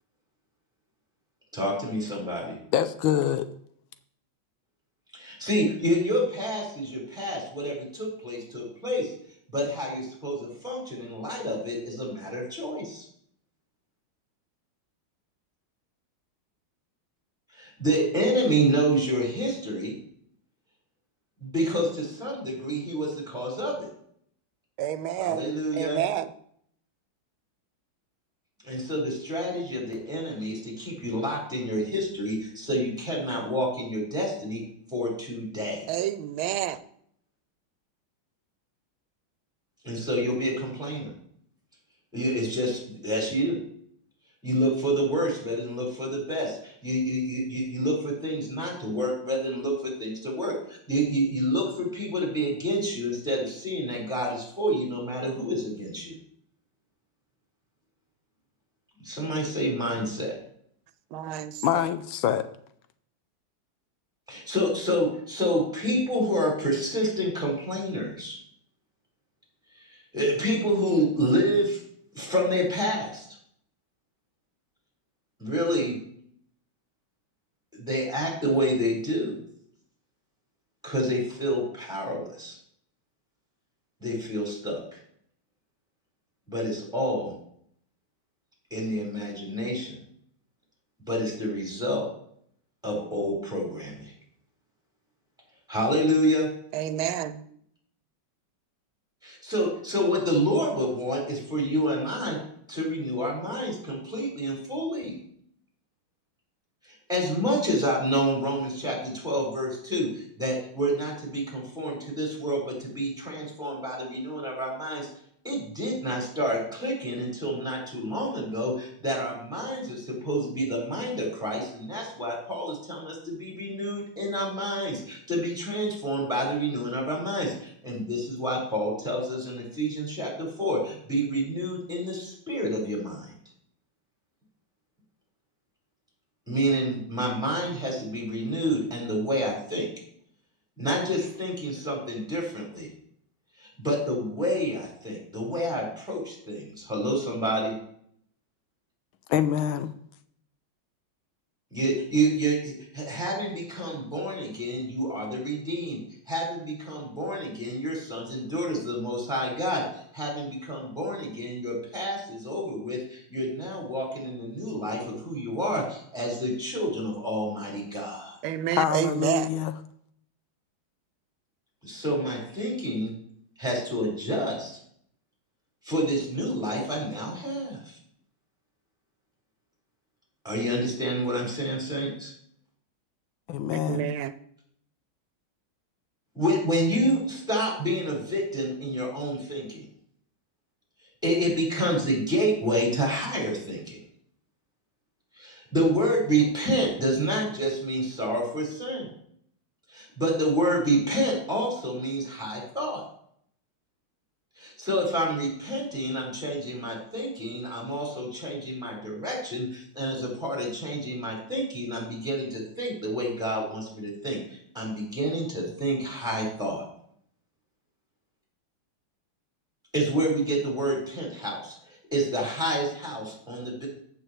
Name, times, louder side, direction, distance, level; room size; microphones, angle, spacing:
voice 1, 1.5-2.6 5.1-9.1 9.5-13.1 17.5-19.9 21.4-23.9 25.2-26.0 28.6-34.6 34.9-35.9 39.8-41.1 42.1-43.6 44.4-56.2 59.0-60.3 64.3-68.4 69.9-71.8 72.1-73.3 75.4-76.0 77.7-79.4 80.8-82.6 84.0-85.0 86.5-87.3 88.7-90.0 91.1-92.1 92.8-94.1 95.7-96.5 99.2-102.4 102.7-105.2 106.8-115.1 115.4-133.3 136.5-139.9 140.8-142.9 143.6-147.8 151.7-156.0 156.3-168.4 171.8-173.1 173.6-174.8 175.8-178.0 180.4-182.3 186.3-189.8 191.2-194.0 195.3-199.1 199.9-203.0 204.6-216.8 219.9-223.9, equal, ahead, 4.8 m, -28 dB
voice 2, 2.7-3.5 61.6-62.4 149.3-149.9 168.8-169.7 183.5-184.1, left 10 dB, 80° left, 1.4 m, -25 dB
voice 3, 24.8-26.3 35.9-36.8 61.1-61.8 96.7-97.5 168.4-169.5 183.9-184.3, right 12 dB, 90° right, 1.5 m, -29 dB
14.5 x 7.6 x 3.2 m
omnidirectional pair, 2.2 m